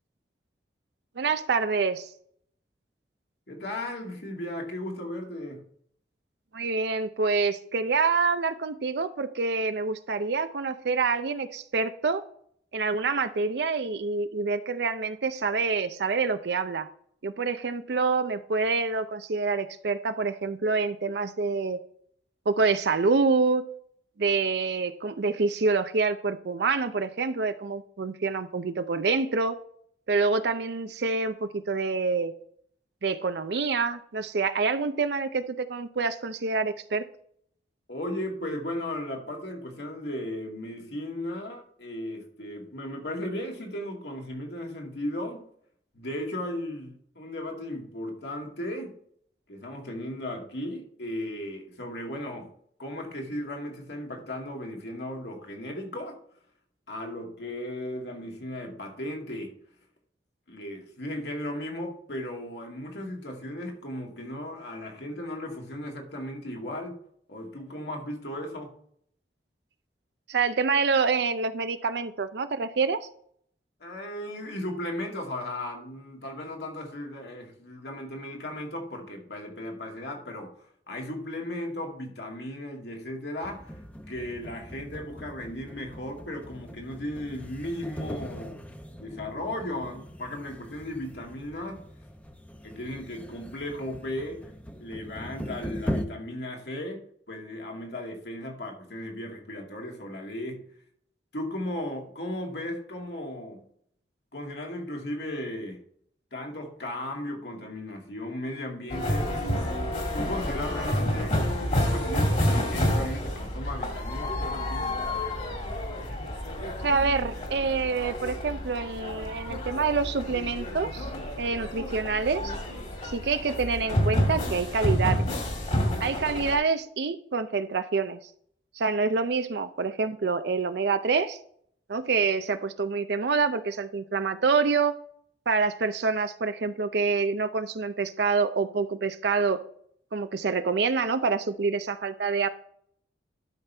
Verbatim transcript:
Buenas tardes. ¿Qué tal, Silvia? Qué gusto verte. Muy bien, pues quería hablar contigo porque me gustaría conocer a alguien experto en alguna materia y, y- y ver que realmente sabe, sabe de lo que habla. Yo, por ejemplo, me puedo considerar experta, por ejemplo, en temas de poco de salud, de, co- de fisiología del cuerpo humano, por ejemplo, de cómo funciona un poquito por dentro, pero luego también sé un poquito de economía, no sé, ¿hay algún tema en el que tú te con- puedas considerar experto? Oye, pues bueno, la parte en cuestión de medicina, este, me, me parece bien, sí tengo conocimiento en ese sentido. De hecho, hay un debate importante que estamos teniendo aquí eh, sobre, bueno, cómo es que sí realmente está impactando, beneficiando lo genérico a lo que es la medicina de patente. Les dicen que es lo mismo, pero en muchas situaciones como que no, a la gente no le funciona exactamente igual. ¿O tú cómo has visto eso? O sea, el tema de lo- eh, los medicamentos, ¿no? ¿Te refieres? Eh, y suplementos, o sea, mm, tal vez no tanto estricta- estrictamente medicamentos, porque pues, depende de la edad, pero hay suplementos, vitaminas y etcétera, que la gente busca rendir mejor, pero como que no tienen el mismo desarrollo. Por ejemplo, en cuestión de vitaminas, que dicen que el complejo B levanta la vitamina C, pues aumenta defensa para cuestiones de vías respiratorias o la D. ¿Tú cómo, cómo ves, cómo, considerando inclusive tantos cambios, contaminación, medio ambiente, tú consideras realmente, tú consideras que la gente realmente consuma vitaminas todo el tiempo? O sea, a ver, eh, por ejemplo, en, en el tema de los suplementos eh, nutricionales, sí que hay que tener en cuenta que hay calidades. Hay calidades y concentraciones. O sea, no es lo mismo, por ejemplo, el omega tres, ¿no? Que se ha puesto muy de moda porque es antiinflamatorio. Para las personas, por ejemplo, que no consumen pescado o poco pescado, como que se recomienda, ¿no? Para suplir esa falta de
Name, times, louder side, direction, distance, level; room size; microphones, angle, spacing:
voice 1, 1.2-2.1 6.5-12.2 12.7-16.9 17.2-21.8 22.5-23.6 24.2-29.6 30.1-32.3 33.0-37.0 70.3-73.0 116.8-121.1 121.4-122.5 123.0-125.3 126.0-128.2 128.8-131.4 131.9-134.9 135.5-139.6 140.1-142.5, right 4 dB, 65° right, 0.5 m, -26 dB
voice 2, 3.5-5.6 37.9-45.5 45.9-49.0 49.5-52.5 52.8-56.2 56.9-59.6 60.5-67.0 67.3-68.7 73.8-83.7 84.1-88.6 89.0-91.8 92.6-94.5 94.8-100.6 101.3-103.6 104.3-105.8 106.3-109.3 110.1-115.1, left 1 dB, 65° left, 2.2 m, -36 dB
sound 1, 83.4-96.1, equal, 10° left, 0.8 m, -40 dB
sound 2, 108.9-126.6, equal, 40° left, 2.2 m, -29 dB
12.0 x 5.9 x 3.4 m
head